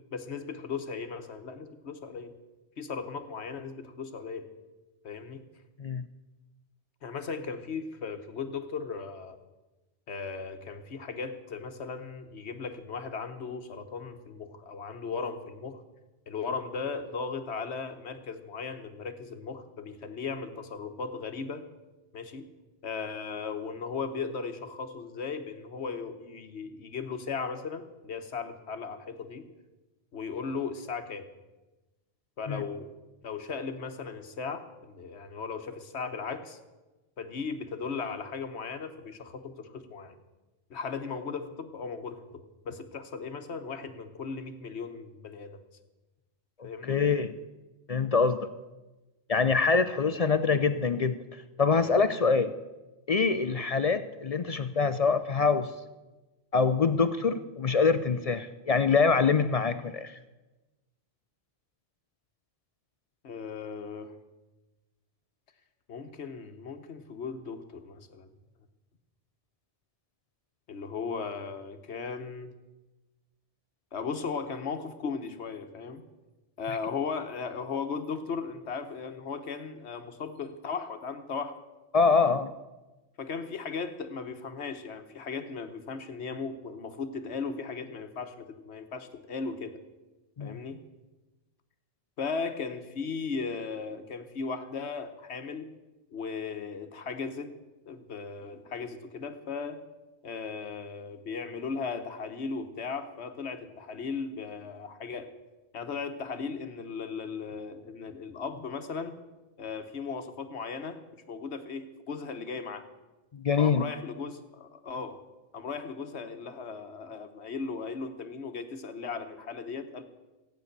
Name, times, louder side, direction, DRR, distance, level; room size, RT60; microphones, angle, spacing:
voice 1, 0.1-2.3 2.8-4.5 5.0-5.4 7.0-9.4 10.1-15.8 16.3-21.6 22.1-22.5 22.8-29.5 30.1-31.3 32.4-32.9 33.2-36.6 37.2-40.2 40.7-45.6 46.6-47.0 53.5-53.6 63.2-64.1 65.9-68.3 70.7-72.5 73.9-76.0 76.6-81.6 83.2-89.8 90.4-90.8 92.2-95.7 96.1-97.5 97.8-99.8 100.2-105.3 105.7-109.2 109.6-111.0 111.3-112.9 113.6-115.2 115.5-120.0, left 5 dB, 70° left, 8 dB, 1.3 m, -37 dB
voice 2, 46.9-47.3 47.9-48.5 49.3-52.5 53.1-55.7 56.5-60.2 81.9-82.5 90.4-90.6 113.3-113.8, left 5 dB, 50° left, 12 dB, 0.5 m, -25 dB
15.5 x 9.1 x 6.6 m, 1.1 s
omnidirectional pair, 1.2 m